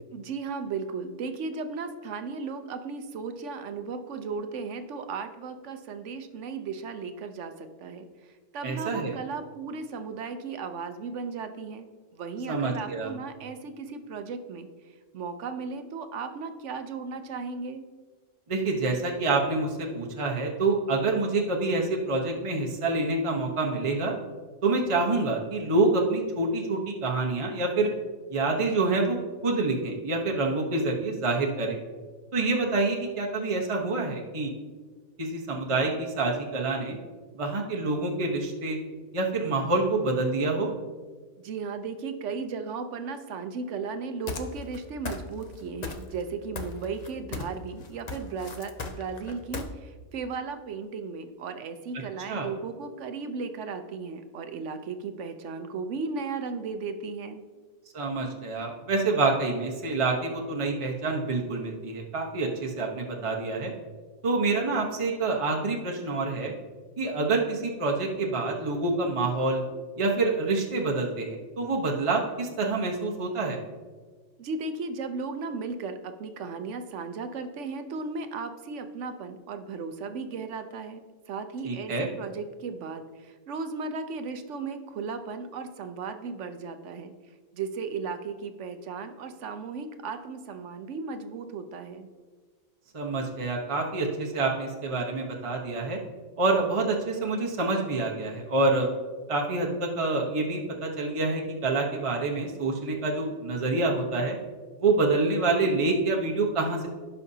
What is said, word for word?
जी हाँ, बिल्कुल। देखिए, जब ना स्थानीय लोग अपनी सोच या अनुभव को जोड़ते हैं, तो आर्ट वर्क का संदेश नई दिशा लेकर जा सकता है। तब ना ऐसा वो है? कला पूरे समुदाय की आवाज़ भी बन जाती है। वहीं समझ अगर गया। आपको ना ऐसे किसी प्रोजेक्ट में मौका मिले, तो आप ना क्या जोड़ना चाहेंगे? देखिए, जैसा कि आपने मुझसे पूछा है, तो अगर मुझे कभी ऐसे प्रोजेक्ट में हिस्सा लेने का मौका मिलेगा, तो मैं चाहूँगा कि लोग अपनी छोटी-छोटी कहानियाँ या फिर यादें जो हैं, वो खुद लिखें या फिर रंगों के ज़रिए ज़ाहिर करें। तो ये बताइए कि क्या कभी ऐसा हुआ है कि किसी समुदाय की साझी कला ने वहाँ के लोगों के रिश्ते या फिर माहौल को बदल दिया हो? जी हाँ, देखिए कई जगहों पर ना सांझी कला ने लोगों के रिश्ते मजबूत किए हैं, जैसे कि मुंबई के धारवी या फिर ब्राजा ब्राजील की फेवाला पेंटिंग में। और ऐसी कलाएं अच्छा। लोगों को करीब लेकर आती हैं और इलाके की पहचान को भी नया रंग दे देती हैं। समझ गया। वैसे वाक़ई में इससे इलाके को तो नई पहचान बिल्कुल मिलती है, काफ़ी अच्छे से आपने बता दिया है। तो मेरा ना आपसे एक आखिरी प्रश्न और है कि अगर किसी प्रोजेक्ट के बाद लोगों का माहौल या फिर रिश्ते बदलते हैं, तो वो बदलाव किस तरह महसूस होता है? जी देखिए, जब लोग ना मिलकर अपनी कहानियां साझा करते हैं, तो उनमें आपसी अपनापन और भरोसा भी गहराता है। साथ ही ठीक है। ऐसे प्रोजेक्ट के बाद रोजमर्रा के रिश्तों में खुलापन और संवाद भी बढ़ जाता है, जिससे इलाके की पहचान और सामूहिक आत्मसम्मान भी मजबूत होता है। समझ गया। काफ़ी अच्छे से आपने इसके बारे में बता दिया है और बहुत अच्छे से मुझे समझ भी आ गया है और काफ़ी हद तक अ, ये भी पता चल गया है कि कला के बारे में सोचने का जो नज़रिया होता है, वो बदलने वाले लेख या वीडियो कहाँ से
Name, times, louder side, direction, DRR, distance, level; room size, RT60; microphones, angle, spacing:
voice 1, 0.1-11.9 12.1-17.8 41.4-57.4 74.4-81.0 81.3-87.1 87.5-92.1, right 4 dB, 75° right, 8 dB, 1.0 m, -36 dB
voice 2, 8.6-9.1 12.5-13.1 18.5-24.1 24.6-27.9 28.3-29.2 29.4-31.8 32.3-34.5 35.2-37.0 37.4-38.8 39.1-40.7 52.3-52.5 57.9-63.7 64.2-66.5 67.0-69.6 70.0-73.6 81.6-82.1 92.9-96.0 96.4-98.9 99.3-104.4 104.8-106.9, right 3 dB, 30° right, 0 dB, 1.0 m, -27 dB
sound 1, 44.3-44.8 45.1-45.5 45.8-46.3 46.6-47.6 47.8-49.7, left 4 dB, 40° left, 0.8 m, -35 dB
16.5 x 5.6 x 2.8 m, 1.4 s
omnidirectional pair, 1.3 m